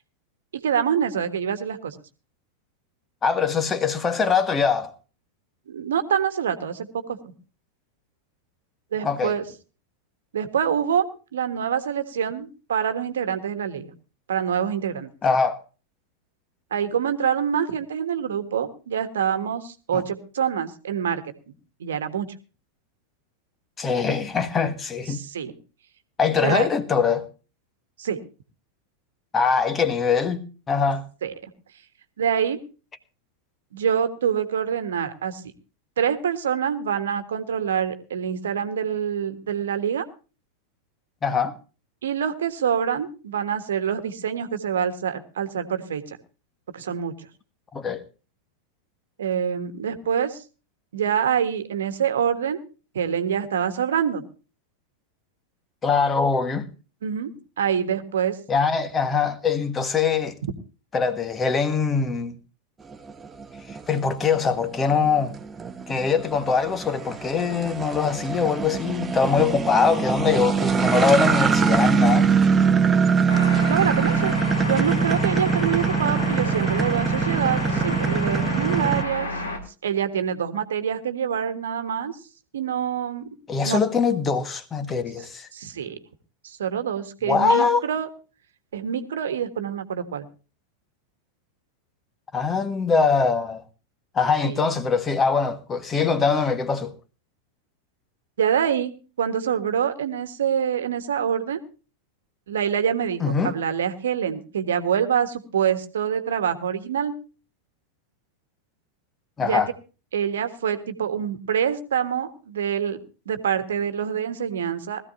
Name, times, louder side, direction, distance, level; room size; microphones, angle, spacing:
voice 1, 0.5-2.0 5.7-7.3 8.9-9.4 10.3-13.9 14.3-15.1 16.7-21.3 21.8-22.3 25.1-25.5 26.4-26.7 28.0-28.2 31.2-31.5 32.2-32.6 33.7-35.4 36.0-40.1 42.0-46.2 46.7-47.1 49.2-50.4 50.9-52.6 52.9-54.2 57.0-58.4 73.7-74.3 74.7-79.3 79.8-82.2 82.5-83.3 83.6-83.8 85.5-86.0 86.4-88.1 88.7-90.3 94.4-94.6 98.4-98.9 99.2-101.6 102.5-107.2 109.4-109.6 110.1-113.0 113.2-115.0, right 8 dB, 65° right, 1.4 m, -26 dB
voice 2, 3.2-4.9 9.0-9.3 15.2-15.6 19.9-20.0 23.8-25.2 26.2-27.2 29.3-31.0 41.2-41.5 47.7-48.0 55.8-56.7 58.5-60.4 60.9-62.4 63.9-65.3 65.9-72.3 83.5-85.5 87.3-87.8 92.3-93.6 94.1-96.9 103.2-103.5 109.4-109.7, left 5 dB, 20° left, 1.5 m, -22 dB
sound 1, 62.9-79.0, right 6 dB, 15° right, 1.1 m, -23 dB
sound 2, 73.3-79.6, left 2 dB, 75° left, 3.2 m, -30 dB
20.0 x 14.5 x 2.7 m
figure-of-eight pair, 90°, 0 cm